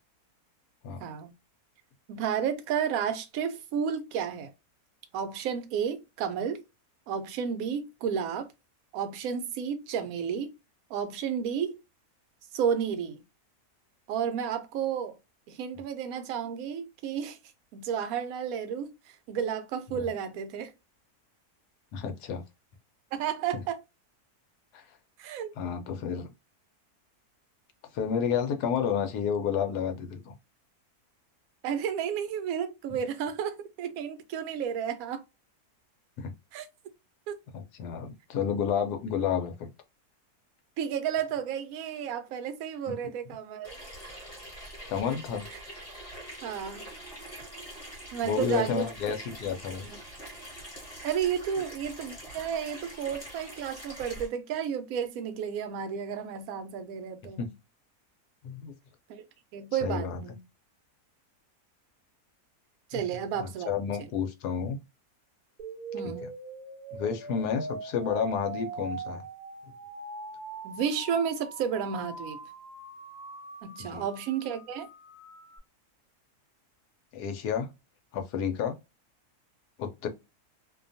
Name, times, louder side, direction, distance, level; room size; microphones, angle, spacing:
voice 1, 2.1-4.5 5.1-6.6 7.1-8.5 8.9-10.5 10.9-11.8 12.5-13.2 14.1-15.2 15.5-17.4 17.7-20.7 23.1-23.8 25.2-25.5 31.6-35.2 36.5-36.7 37.3-37.4 40.8-43.8 45.5-45.6 46.4-46.9 48.1-48.9 49.8-50.0 51.0-57.5 59.1-59.2 59.5-60.4 62.9-63.7 64.0-64.1 65.9-66.3 70.6-72.4 73.6-74.9, right 8 dB, 70° right, 0.9 m, -32 dB
voice 2, 21.9-22.4 24.7-24.8 25.6-26.3 27.9-30.3 36.2-36.3 37.5-39.7 44.9-45.5 48.2-50.0 57.4-57.5 58.4-58.7 59.8-60.2 63.6-64.8 66.0-66.1 66.9-69.2 73.9-74.0 77.1-77.7 78.1-78.7 79.8-80.1, left 7 dB, 85° left, 1.2 m, -30 dB
Water tap faucet / Sink (filling or washing), 43.6-54.3, right 1 dB, 25° left, 1.3 m, -44 dB
sound 1, 65.6-75.6, right 4 dB, 40° right, 0.6 m, -42 dB
2.8 x 2.2 x 2.5 m
omnidirectional pair, 1.7 m